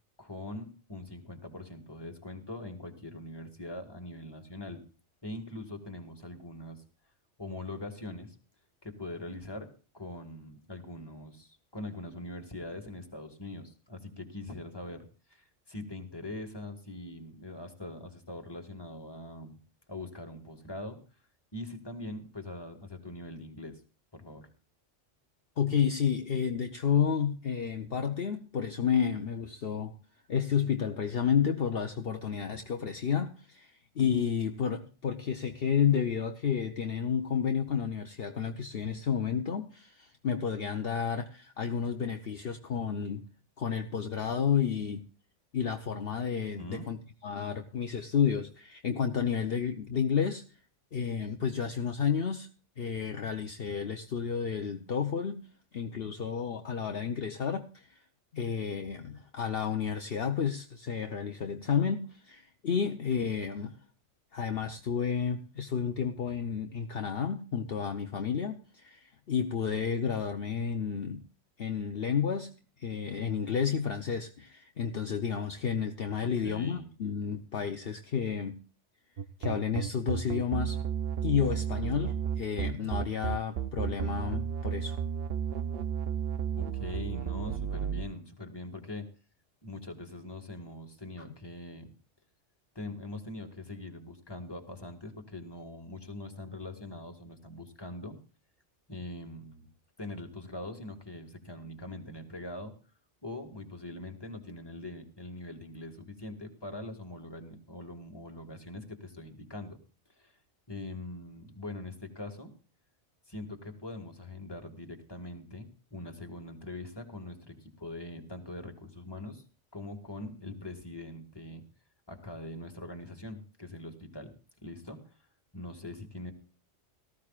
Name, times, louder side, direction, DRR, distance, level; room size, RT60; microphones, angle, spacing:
voice 1, 0.2-4.8 5.2-6.8 7.4-8.4 8.8-19.6 19.9-21.0 21.5-23.8 24.1-24.5 46.6-46.9 76.2-76.9 86.5-89.1 89.6-91.9 92.8-98.2 98.9-99.7 100.0-102.8 103.2-109.8 110.2-110.3 110.7-112.5 113.3-119.4 119.7-121.6 122.1-124.3 124.6-125.0 125.5-126.3, left 2 dB, 20° left, 5 dB, 1.9 m, -42 dB
voice 2, 25.6-29.9 30.3-43.2 43.6-45.0 45.5-50.4 50.9-52.5 52.8-55.4 55.7-58.0 58.3-63.8 64.3-71.2 71.6-78.6 79.4-80.8 81.2-85.0, left 7 dB, 55° left, 5 dB, 1.1 m, -31 dB
sound 1, 79.2-88.0, right 8 dB, 60° right, 0.9 m, -33 dB
18.5 x 14.5 x 2.4 m, 0.36 s
omnidirectional pair, 1.2 m